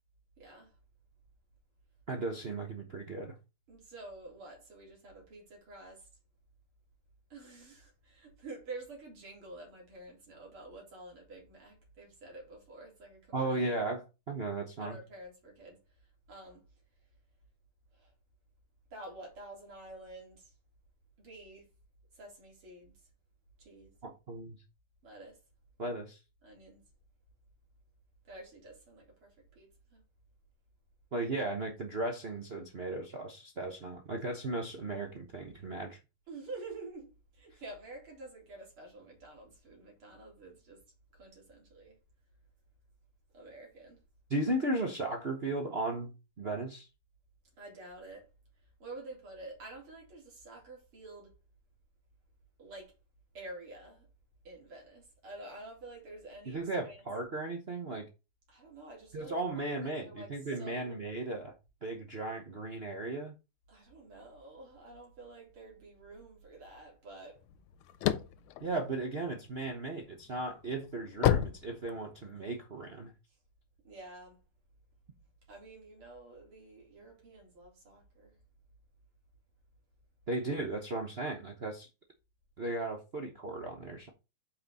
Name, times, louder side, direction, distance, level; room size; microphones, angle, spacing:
voice 1, 0.4-0.8 3.7-6.1 7.3-13.5 14.8-15.8 16.3-16.6 17.9-18.1 18.9-20.5 21.2-21.7 22.1-22.9 23.6-23.9 25.0-25.4 26.4-26.8 28.3-30.0 36.3-40.8 41.1-42.0 43.3-44.0 47.6-48.3 48.8-51.3 52.6-52.9 53.3-54.1 54.4-57.0 58.5-61.0 63.7-67.4 73.8-74.4 75.5-78.4, right 2 dB, 80° right, 4.3 m, -49 dB
voice 2, 2.1-3.4 13.3-15.0 24.0-24.6 25.8-26.2 31.1-36.0 44.3-46.9 56.5-58.1 59.1-61.5 61.8-63.3 68.6-73.1 80.3-81.9 82.6-84.1, right 2 dB, 40° right, 0.9 m, -36 dB
sound 1, 67.5-69.7 70.2-72.4, left 12 dB, 90° left, 1.5 m, -30 dB
6.6 x 5.8 x 4.2 m
omnidirectional pair, 2.3 m